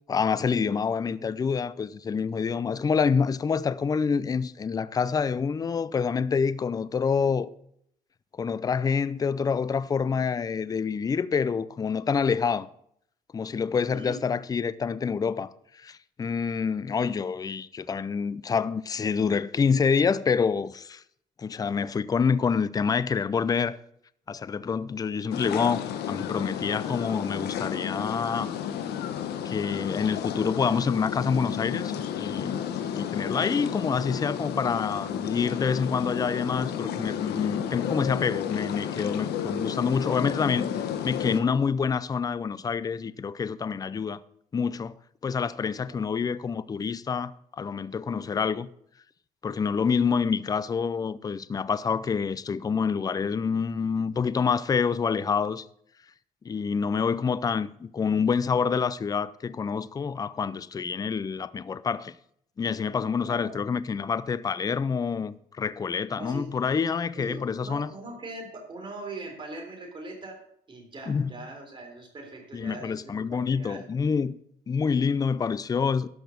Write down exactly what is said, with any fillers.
Además el idioma obviamente ayuda, pues es el mismo idioma, es como la misma, es como estar como en, en- en la casa de uno, pues obviamente ahí con otro, con otra gente, otra, otra forma de, de vivir, pero como no tan alejado, como si lo puede ser ya estar aquí directamente en Europa. Mm, no, yo, y yo también, o sea, sí duré quince días, pero pucha, me fui con, con el tema de querer volver a hacer de pronto, yo, yo siempre le digo a mi prometida como me gustaría que en el futuro podamos tener una casa en Buenos Aires y, y tenerla ahí, como así sea, como para ir de vez en cuando allá y demás, porque me, me- tengo como ese apego, me, me quedo me, quedó gustando mucho. Obviamente también me quedé en una muy buena zona de Buenos Aires y creo que eso también ayuda mucho, pues a la experiencia que uno vive como turista al momento de conocer algo, porque no es lo mismo en mi caso, pues me ha pasado que estoy como en lugares mm, un poquito más feos o alejados y no me voy como tan con un buen sabor de la ciudad que conozco a cuando estoy en el- la mejor parte. Y así me pasó en Buenos Aires, creo que me quedé en la parte de Palermo, Recoleta, ¿no? Por ahí ya me quedé, por esa Uno, zona, uno, queda en Pa- uno vive en Palermo y Recoleta y ya, ya, o sea, eso es perfecto, y me ya pareció muy bonito, muy, muy lindo me pareció.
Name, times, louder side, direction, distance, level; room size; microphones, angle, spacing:
voice 1, 0.1-7.5 8.3-12.7 13.3-21.0 21.4-23.8 24.3-28.5 29.4-32.6 32.9-44.2 44.5-45.0 45.2-48.7 49.4-55.6 56.4-62.1 62.6-67.9 71.1-71.3 72.5-74.4 74.7-76.1, left 6 dB, 20° left, 0.4 m, -27 dB
voice 2, 13.9-14.2 45.8-46.1 49.9-50.0 63.2-63.5 66.2-66.6 67.2-70.4 70.7-73.9, right 2 dB, 30° right, 3.6 m, -41 dB
sound 1, 25.3-41.4, left 9 dB, 75° left, 1.2 m, -32 dB
12.0 x 6.1 x 6.2 m
cardioid pair, 110°, 17 cm